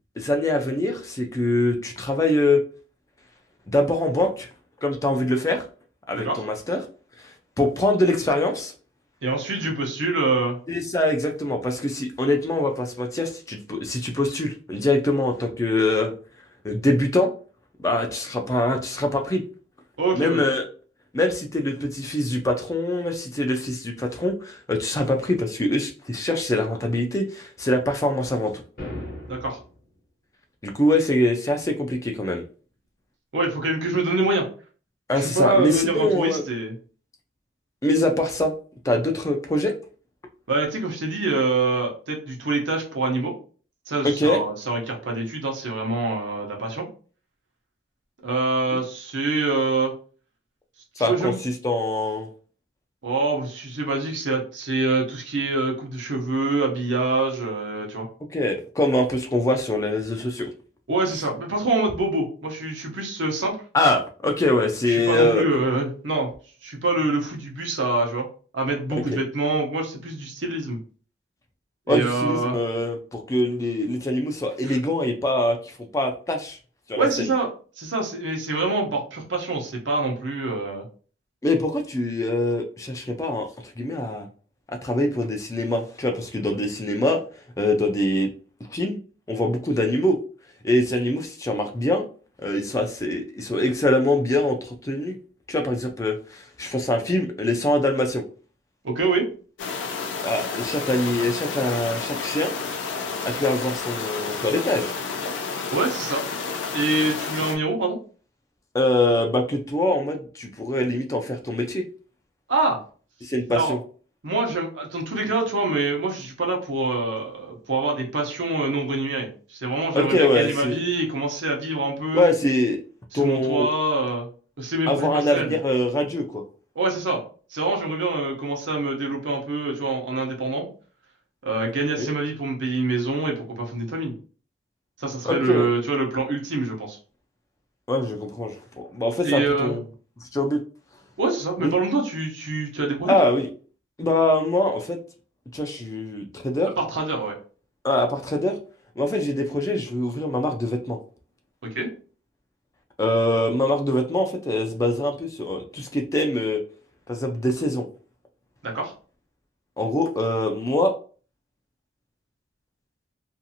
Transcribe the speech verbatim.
années à venir, c'est que tu travailles euh, d'abord en banque, comme tu as envie de le faire, avec ton D'accord. master, pour prendre de l'expérience. Et ensuite, je postule. euh, C'est ça, exactement. Parce que si, honnêtement, on va pas se mentir, si tu, te po- si tu postules directement en tant que euh, débutant, bah, tu seras pas, tu seras pas pris. Ok, Même, ok. euh, même si tu es le petit-fils du patron, même si tu es le fils du patron, euh, tu seras pas pris parce que eux, ce qu'ils cherchent, c'est la rentabilité, c'est la performance avant tout. D'accord. Du coup, ouais, c'est c'est assez compliqué quand même. Ouais, il faut quand même que je me donne les moyens. Ah, Je peux c'est ça. pas Mais euh, venir en sinon, euh, touriste et. mis à part ça, t'as d'autres projets? Bah, tu sais, comme je t'ai dit, euh, peut-être du toilettage pour animaux. Ça, Ok. ça, ça requiert pas d'études, hein, c'est vraiment euh, de la passion. Euh, c'est. Euh, Ça j'aime- consiste en... Oh, si c'est basique, c'est c'est euh, tout ce qui est euh, coupe de cheveux, habillage, euh, tu vois. Ok, comme un peu ce qu'on voit sur les réseaux sociaux. Ouais, c'est ça. Mais pas trop en mode bobo. Moi, je suis, je suis plus euh, simple. Ah, ok, ouais, Je suis c'est... pas non plus. euh, euh, non, je suis pas le, le fou du bus à, tu vois, à mettre beaucoup de Ok. vêtements. Moi, c'est plus du stylisme. Et Ouais, du stylisme euh, euh, pour que les, les animaux soient élégants et pas qu'ils font pas tache sur la ouais, c'est selle. ça. C'est ça. C'est mais c'est vraiment par pure passion. C'est pas non plus. euh, Mais pourquoi tu euh, chercherais pas, hein, entre guillemets, à, à travailler pour des cinémas? Tu vois, parce que dans des cinémas, euh, dans des films, on voit beaucoup d'animaux. Et les animaux, si tu remarques bien, euh, ils sont assez, ils sont excellemment bien entretenus. Tu vois, par exemple, euh, je pense à un film, Les cent un Dalmatiens. Ok, oui. Ah, et chaque, ani- et chaque, euh, chaque chien a pu avoir son toilettage. Ouais, c'est ça. Et tu mets environ, pardon? Euh, bah que toi, en mode, tu pourrais limite en faire ton métier. Ah! Si c'est une passion. Alors, moi, j'aime. Dans tous les cas, tu vois, mais moi, je suis pas là pour, euh, pour avoir des passions euh, non rémunérées. C'est vraiment, Ok, j'aimerais bien ouais, gagner ma c'est... vie et commencer à vivre un peu Ouais, c'est sous mon ton... toit. euh, C'est mes projets Avoir un avenir personnels. euh, radieux, quoi. Ouais, c'est ça. C'est vraiment, j'aimerais bien euh, commencer à me développer un peu, tu vois, en, en indépendant, euh, gagner assez ma vie pour me payer une maison et pourquoi pas fonder une famille. Ça, ça serait Ok, ouais. le, tu vois, le plan ultime, je pense. Ouais, je comprends, je comprends. Bah, en fait, c'est un Et peu euh, ton futur but. ouais, c'est ça. Mais parle-moi de toi, tu, tu, tu as des projets, Ah toi? oui. Bah, moi, en fait, tu vois, je suis trader. À part trader, ouais. Ah, à part trader, mais en fait, j'ai des projets, je veux ouvrir ma marque de vêtements. Ok. Euh, ma marque de vêtements, en fait, elle se baserait un peu sur euh, tout ce qui est thème, euh, par exemple, des saisons. D'accord. En gros, euh, moi,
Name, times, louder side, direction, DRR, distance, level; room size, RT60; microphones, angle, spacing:
voice 1, 0.2-2.6 3.7-4.5 4.8-5.7 6.1-6.8 7.2-8.7 10.7-16.1 16.6-17.3 17.8-19.4 20.1-20.6 21.1-28.5 30.6-32.4 35.1-36.4 37.8-38.5 38.8-39.7 44.0-44.4 51.0-52.3 58.3-60.5 63.7-65.4 69.1-69.2 71.9-76.6 76.9-77.3 81.4-84.3 84.8-87.2 87.6-88.3 88.7-89.0 89.3-90.2 90.6-92.1 92.4-95.2 95.5-98.2 100.2-102.5 103.2-104.9 108.7-111.8 113.2-113.8 119.9-120.8 122.1-122.8 123.1-123.7 124.9-126.4 132.0-132.1 135.2-135.7 137.9-139.8 140.2-140.6 141.6-141.7 143.1-143.5 144.0-145.0 145.5-146.7 147.8-148.6 149.0-151.0 153.0-156.6 157.1-157.9 159.8-160.9, left 1 dB, 15° left, 4 dB, 0.3 m, -23 dB
voice 2, 9.2-10.6 20.0-20.4 29.3-29.6 33.3-34.4 35.2-36.7 40.5-43.3 43.9-46.9 48.2-49.9 51.0-51.4 53.0-58.1 60.9-63.6 64.9-66.3 66.6-68.3 68.5-70.8 71.9-72.6 74.6-74.8 77.0-77.5 77.8-80.9 98.8-99.3 105.7-106.2 106.7-108.0 112.5-112.8 113.5-113.7 114.2-122.2 123.1-124.3 124.6-125.5 126.8-127.2 127.5-130.7 131.4-134.1 135.0-137.0 139.2-139.8 141.2-143.1 146.8-147.4 151.7-151.9 158.6-158.9, right 2 dB, 80° right, 1 dB, 0.8 m, -25 dB
sound 1, 28.8-29.8, left 1 dB, 50° left, 0.8 m, -36 dB
Rushing River Water, 99.6-107.6, left 5 dB, 80° left, 0.4 m, -31 dB
2.6 x 2.4 x 2.7 m, 0.39 s
head